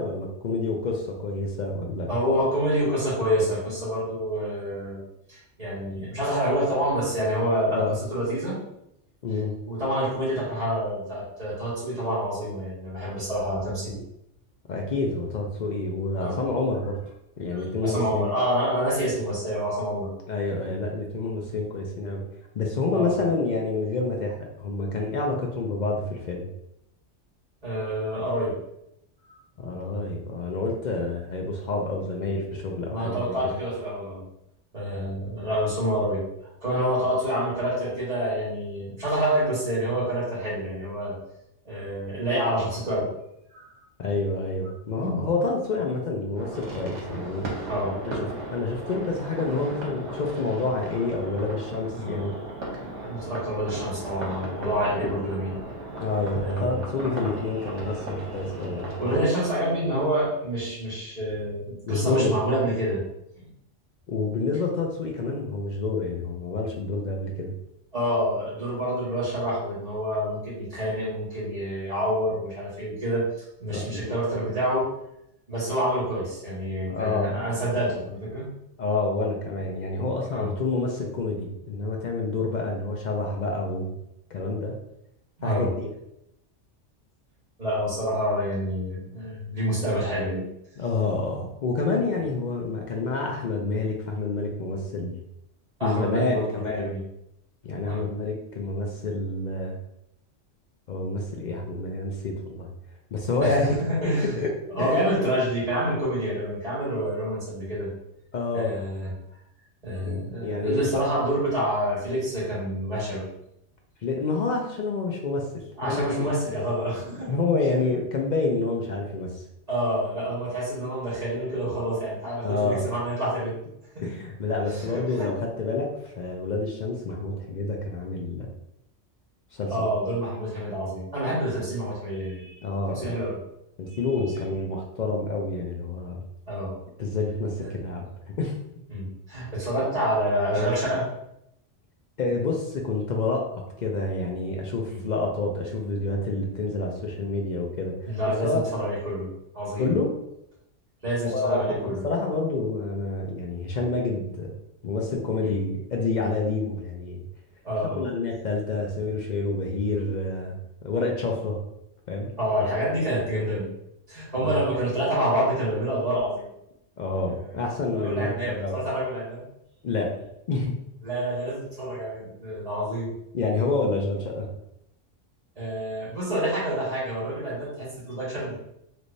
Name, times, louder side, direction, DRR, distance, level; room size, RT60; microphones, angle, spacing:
voice 1, 0.0-2.1 7.7-7.9 9.2-9.5 14.7-17.0 17.4-18.3 20.3-22.2 22.5-26.5 29.6-33.4 44.0-47.5 48.1-48.2 48.5-52.3 56.0-59.2 61.9-62.3 64.1-67.5 73.7-74.1 76.9-77.3 78.8-84.0 84.3-84.7 85.4-85.9 90.8-95.1 95.8-96.9 97.6-99.8 100.9-102.7 103.1-103.7 104.3-104.5 104.8-105.0 108.3-108.7 110.1-110.8 114.0-115.4 115.8-116.2 117.3-119.4 122.4-122.8 124.0-128.5 129.5-129.7 132.6-133.2 133.8-136.2 137.0-138.0 138.4-138.5 142.2-148.2 148.4-148.7 149.8-150.1 151.3-154.5 154.8-157.2 157.8-160.6 160.8-161.6 162.1-162.3 164.4-164.5 167.0-168.8 169.8-170.1 170.5-170.7 173.3-174.5, left 3 dB, 55° left, 1 dB, 0.5 m, -28 dB
voice 2, 2.1-5.0 5.3-8.6 9.7-14.0 16.2-16.4 17.5-20.1 21.4-21.5 22.9-23.2 27.6-28.5 29.2-29.4 32.9-34.2 34.7-36.2 36.6-41.1 41.6-43.1 43.5-43.6 45.0-45.2 47.7-48.0 51.9-52.4 52.8-55.6 56.4-56.8 59.0-63.0 63.4-63.5 67.9-73.2 73.6-74.9 75.5-78.4 80.3-80.5 85.4-85.7 87.6-90.4 95.8-97.0 97.9-98.0 103.4-104.4 104.7-107.9 108.5-109.1 109.8-113.3 115.8-117.3 117.7-117.9 119.7-123.6 123.9-124.1 124.7-125.3 129.7-133.4 133.9-134.5 136.5-136.7 137.6-137.7 138.9-141.1 144.9-145.0 148.0-149.3 149.5-149.9 151.0-152.1 155.4-155.5 157.6-158.0 162.4-163.6 164.1-166.5 167.3-167.6 167.9-169.4 171.0-173.1 175.6-178.5, equal, 30° right, -7 dB, 1.5 m, -27 dB
sound 1, 46.4-59.2, right 2 dB, 70° right, 1.1 m, -36 dB
3.1 x 3.1 x 2.6 m, 0.79 s
omnidirectional pair, 1.2 m